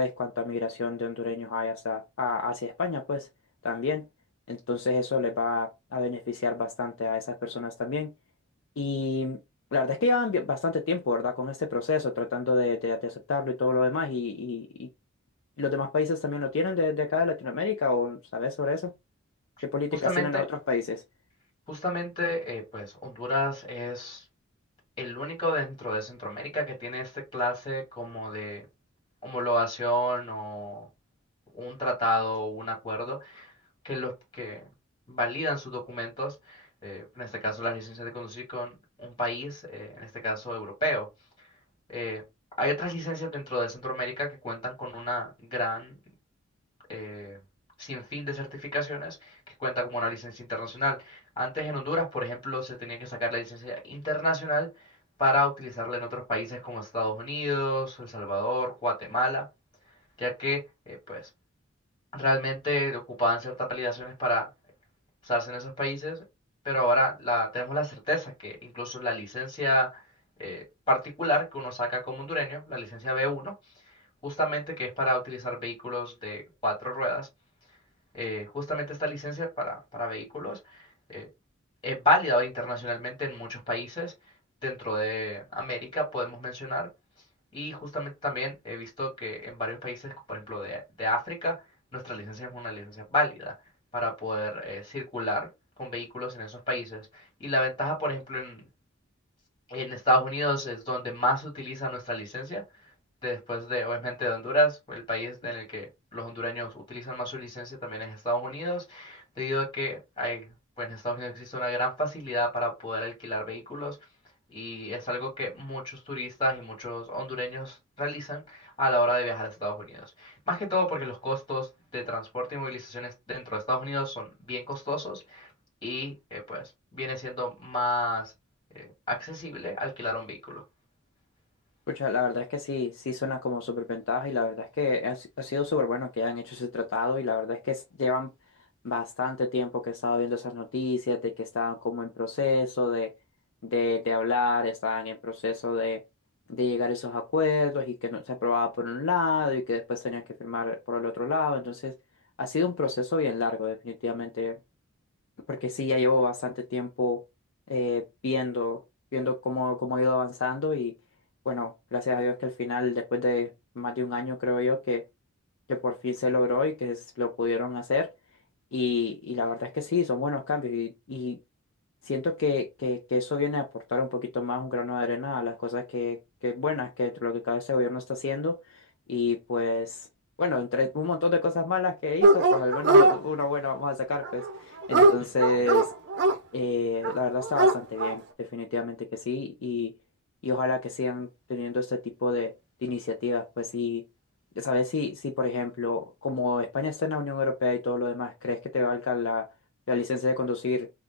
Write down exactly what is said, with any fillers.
es cuánta migración de hondureños hay hacia, a- hacia España, pues también. Entonces eso les va a beneficiar bastante a esas personas también. Y la verdad es que llevan bi- bastante tiempo, ¿verdad? Con este proceso, tratando de, de- de aceptarlo y todo lo demás. Y, y- y los demás países también lo tienen de, de acá de Latinoamérica, ¿o sabes sobre eso? ¿Qué políticas tienen los Justamente, otros países? justamente, eh, pues Honduras es el único dentro de Centroamérica que tiene esta clase como de homologación o un tratado o un acuerdo que los que validan sus documentos, eh, en este caso la licencia de conducir con un país, eh, en este caso europeo. Eh, hay otras licencias dentro de Centroamérica que cuentan con una gran eh, sinfín de certificaciones que cuenta como una licencia internacional. Antes en Honduras, por ejemplo, se tenía que sacar la licencia internacional para utilizarla en otros países como Estados Unidos, El Salvador, Guatemala, ya que eh, pues realmente ocupaban ciertas validaciones para usarse en esos países, pero ahora la, tenemos la certeza que incluso la licencia eh, particular que uno saca como hondureño, la licencia B uno, justamente que es para utilizar vehículos de cuatro ruedas, eh, justamente esta licencia para, para vehículos eh, es válida internacionalmente en muchos países. Dentro de América podemos mencionar, y justamente también he visto que en varios países, por ejemplo de, de África, nuestra licencia es una licencia válida para poder eh, circular con vehículos en esos países. Y la ventaja, por ejemplo, en, en Estados Unidos es donde más se utiliza nuestra licencia, después de, obviamente, de Honduras, el país en el que los hondureños utilizan más su licencia también es Estados Unidos, debido a que hay, pues en Estados Unidos existe una gran facilidad para poder alquilar vehículos y es algo que muchos turistas y muchos hondureños realizan a la hora de viajar a Estados Unidos. Más que todo porque los costos de transporte y movilizaciones dentro de Estados Unidos son bien costosos y eh, pues viene siendo más eh, accesible alquilar un vehículo. Pucha, la verdad es que sí, sí suena como súper ventaja y la verdad es que ha, si- ha sido súper bueno que hayan hecho ese tratado y la verdad es que s- llevan bastante tiempo que he estado viendo esas noticias de que estaban como en proceso de, de, de hablar, estaban en proceso de, de llegar a esos acuerdos y que no se aprobaba por un lado y que después tenían que firmar por el otro lado. Entonces ha sido un proceso bien largo definitivamente porque sí, ya llevo bastante tiempo eh, viendo, viendo cómo, cómo ha ido avanzando y bueno, gracias a Dios que al final, después de más de un año, creo yo, que, que por fin se logró y que es- lo pudieron hacer. Y, y la verdad es que sí, son buenos cambios y, y siento que, que, que eso viene a aportar un poquito más, un grano de arena a las cosas que, que buenas que lo que cada ese gobierno está haciendo. Y pues, bueno, entre un montón de cosas malas que hizo, pues al menos una buena vamos a sacar, pues. Entonces, eh, la verdad está bastante bien, definitivamente que sí, y, y ojalá que sigan teniendo este tipo de, de iniciativas, pues sí, ¿sabes? Si, si, por ejemplo, como España está en la Unión Europea y todo lo demás, ¿crees que te valga la, la licencia de conducir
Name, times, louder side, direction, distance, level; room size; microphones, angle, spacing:
voice 1, 0.0-3.3 3.6-4.0 4.5-8.1 8.8-9.4 9.7-14.9 15.6-18.9 19.7-21.0 131.9-138.3 138.8-143.1 143.6-146.0 146.5-151.9 152.4-154.6 155.5-157.2 157.7-158.8 159.1-160.9 161.5-163.5 163.8-165.0 165.7-168.1 168.7-171.4 172.0-176.2 176.4-180.1 180.4-185.9 186.5-189.9 190.4-192.5 192.8-194.0 194.6-199.5 199.9-200.9, left 4 dB, 75° left, 0.5 m, -28 dB
voice 2, 19.9-20.4 21.7-24.2 25.0-28.6 29.2-30.8 31.6-33.5 33.8-34.6 35.1-38.7 39.0-41.1 41.9-42.2 42.6-45.9 46.9-47.4 47.8-54.7 55.2-59.4 60.2-60.6 60.9-61.3 62.1-64.5 65.2-66.2 66.6-70.0 70.4-73.5 74.2-77.3 78.1-81.3 81.8-84.1 84.6-86.9 87.5-91.6 91.9-93.5 93.9-95.5 95.8-98.6 99.7-102.6 103.2-105.9 106.1-110.5 110.8-114.0 114.5-121.7 121.9-125.5 125.8-126.6 126.9-128.3 128.7-130.6, left 1 dB, 25° left, 1.9 m, -30 dB
Dog, 182.2-183.2 184.2-186.3 187.0-187.1 187.4-188.1, right 2 dB, 60° right, 0.5 m, -20 dB
3.8 x 2.4 x 3.5 m
head